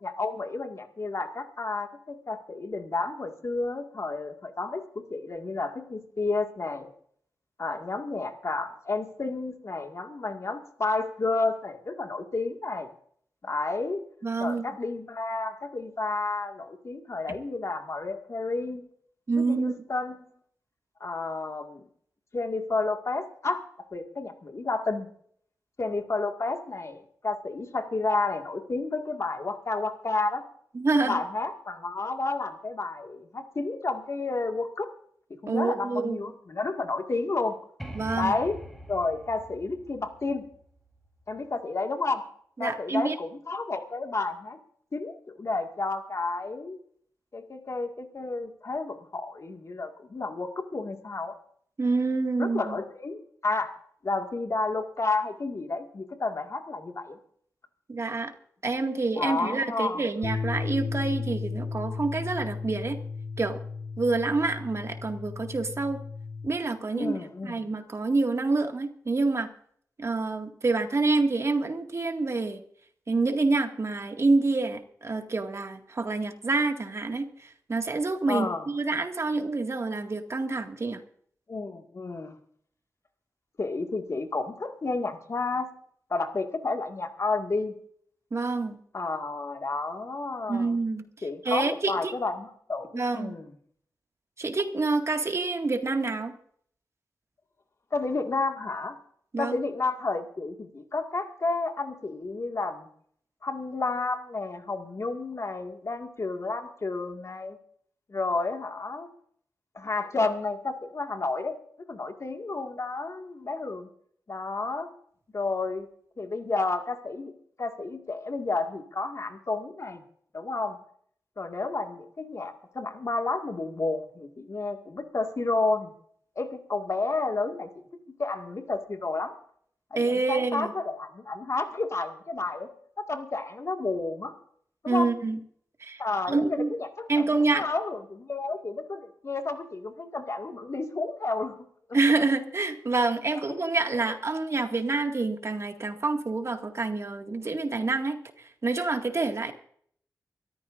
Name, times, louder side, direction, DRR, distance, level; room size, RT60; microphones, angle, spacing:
voice 1, 0.0-4.8 5.1-6.9 7.6-12.9 13.4-14.0 14.4-18.8 19.4-20.2 21.0-21.8 22.3-23.6 23.9-25.1 25.8-30.4 30.9-34.9 35.4-37.6 38.2-38.6 38.9-40.4 41.3-42.2 42.6-44.6 44.9-46.8 47.3-51.3 52.4-53.7 54.0-57.2 59.2-60.1 66.9-67.7 78.3-78.7 81.5-82.4 83.6-85.7 86.1-87.7 88.9-90.8 91.2-93.5 97.9-99.0 99.4-102.9 103.4-107.6 108.1-109.1 109.7-111.5 111.9-113.9 114.3-114.9 115.3-115.9 116.2-117.3 117.6-120.0 120.3-120.8 121.4-125.9 126.4-127.7 128.2-129.3 129.9-132.7 133.0-134.3 134.8-135.1 136.0-141.7 144.0-144.1, left 3 dB, 50° left, 5 dB, 2.1 m, -31 dB
voice 2, 14.2-14.6 19.3-19.7 30.7-31.2 35.5-36.2 37.9-38.4 42.6-43.2 51.8-52.8 57.9-58.3 58.6-63.0 63.4-63.6 64.0-66.0 66.4-67.1 67.4-69.5 70.0-72.6 73.1-81.0 88.3-88.8 90.5-91.0 91.4-92.1 92.9-93.4 94.4-96.3 99.3-99.6 130.0-130.7 134.9-135.4 135.8-136.0 136.3-136.7 137.1-137.7 141.9-148.2 148.6-149.5, right 3 dB, 45° right, 5 dB, 2.1 m, -27 dB
sound 1, 37.8-41.5, equal, 5° left, 3.8 m, -44 dB
sound 2, 60.2-66.5, left 4 dB, 75° left, 1.5 m, -34 dB
24.5 x 14.0 x 2.6 m, 0.62 s
cardioid pair, 55°, 6 cm